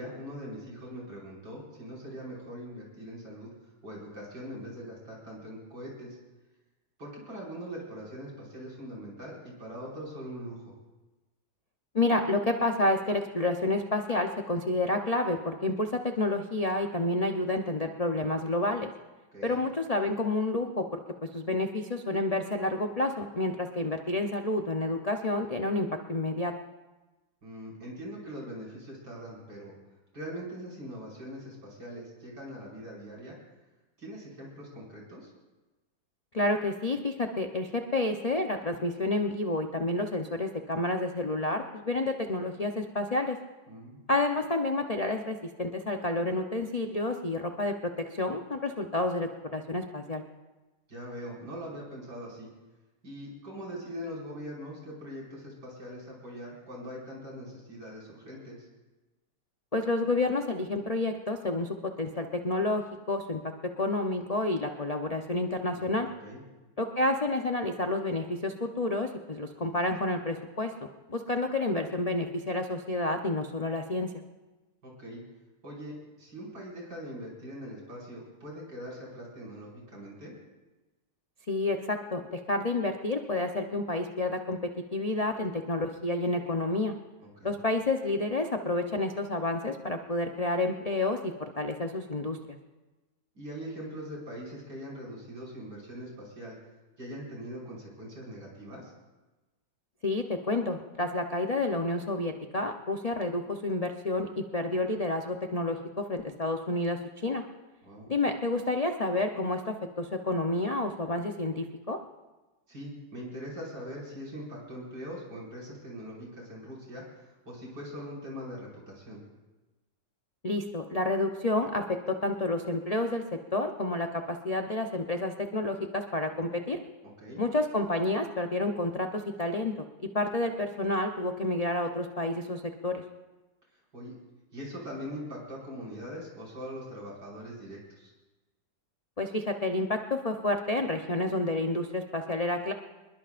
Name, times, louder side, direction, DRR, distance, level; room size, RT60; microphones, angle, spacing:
voice 1, 0.0-6.2 7.0-10.6 19.3-19.6 27.4-29.7 30.1-33.4 34.0-35.3 43.7-44.0 50.9-52.5 53.0-58.7 65.7-66.4 74.8-75.2 75.6-80.3 87.2-87.5 93.3-96.6 97.0-98.9 107.8-108.1 112.7-119.2 127.2-127.4 133.9-134.2 134.5-138.1, equal, 65° right, -4 dB, 6.3 m, -42 dB
voice 2, 11.9-18.9 19.4-21.0 21.3-26.5 36.3-43.4 44.1-50.2 59.7-63.4 63.8-66.1 66.8-70.7 71.1-74.1 81.5-84.6 84.9-86.9 87.4-92.4 100.0-107.4 108.1-112.0 120.4-123.2 123.5-126.8 127.4-133.0 139.2-142.7, left 2 dB, 45° left, 4 dB, 0.5 m, -29 dB
26.5 x 21.0 x 2.5 m, 1.2 s
omnidirectional pair, 1.9 m